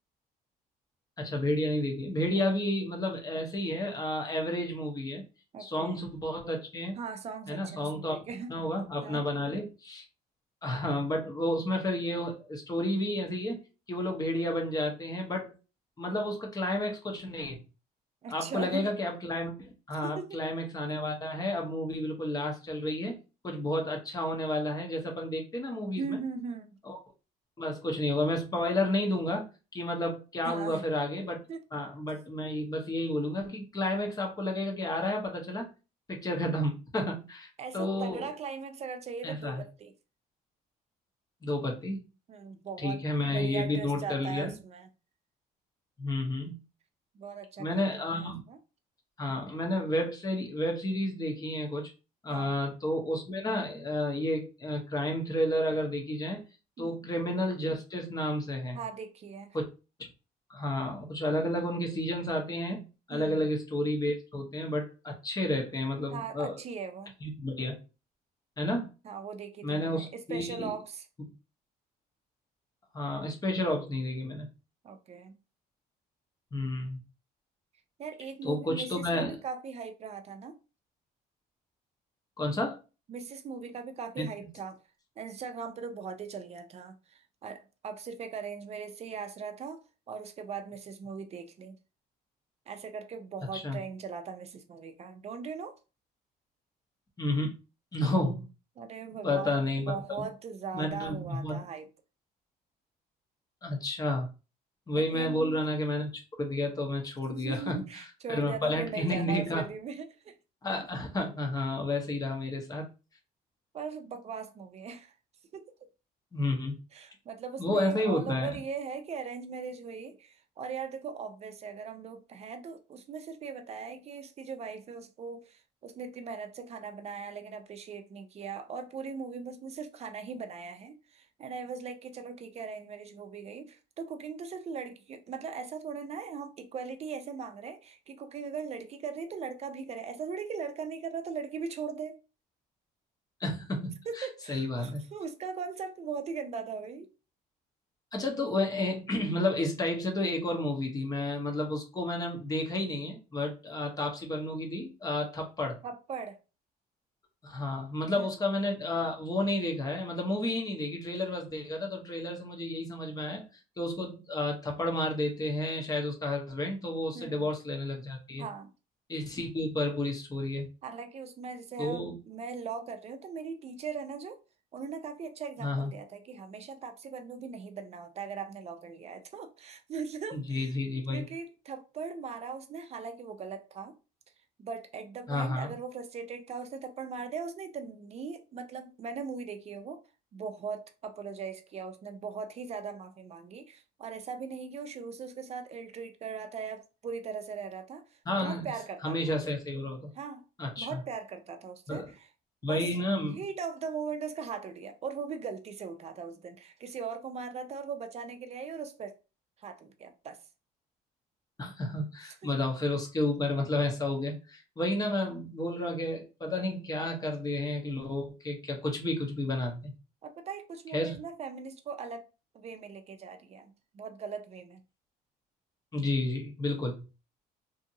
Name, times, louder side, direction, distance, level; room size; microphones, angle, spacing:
voice 1, 1.2-5.2 5.6-6.9 7.5-8.2 8.5-10.0 10.6-13.6 13.9-15.5 16.0-17.6 18.3-23.2 23.4-26.2 26.8-27.0 27.6-31.4 31.7-35.7 36.1-38.3 39.2-39.6 41.4-42.0 42.8-44.5 46.0-46.6 47.6-48.4 49.2-51.9 52.2-56.4 56.8-58.8 59.5-59.7 60.0-60.1 60.5-66.6 67.2-67.8 68.6-68.9 69.6-70.7 72.9-74.5 76.5-77.0 78.4-79.4 82.4-82.8 84.2-84.3 93.5-93.8 97.2-97.5 97.9-98.5 99.2-100.2 100.7-101.6 103.6-104.3 104.9-109.6 110.6-112.9 116.3-116.8 117.6-118.6 143.4-145.0 148.1-155.8 157.4-163.4 163.8-168.4 169.1-170.7 171.8-172.2 175.6-175.9 180.3-181.3 185.3-185.7 198.3-198.7 199.0-200.1 200.6-201.0 201.9-202.1 202.6-203.4 211.6-219.9 220.9-221.2 225.9-227.1, left 1 dB, 20° left, 0.8 m, -31 dB
voice 2, 5.5-6.0 7.0-8.5 9.0-9.2 18.2-18.9 20.0-20.4 26.0-26.8 30.4-30.8 31.5-31.6 37.6-39.9 42.3-43.0 43.3-44.9 47.1-47.8 48.1-48.6 52.3-52.6 56.8-57.1 58.7-59.6 63.1-63.5 66.1-67.1 69.0-71.0 74.8-75.3 78.0-80.6 83.1-84.8 85.2-89.8 90.1-91.8 92.7-95.8 98.8-99.6 99.9-101.9 104.9-105.6 107.3-110.3 113.7-115.1 115.5-115.7 116.9-142.2 144.1-147.1 155.8-156.4 158.1-158.3 167.1-167.5 168.4-168.7 170.8-174.4 174.7-180.7 181.1-184.0 184.6-190.0 190.3-198.0 198.4-199.2 200.1-200.5 200.8-202.3 202.6-202.9 203.4-209.2 209.6-210.4 212.3-212.5 220.2-222.2 222.5-224.8, right 5 dB, 40° right, 0.5 m, -39 dB
2.7 x 2.6 x 2.6 m
cardioid pair, 110°, 17 cm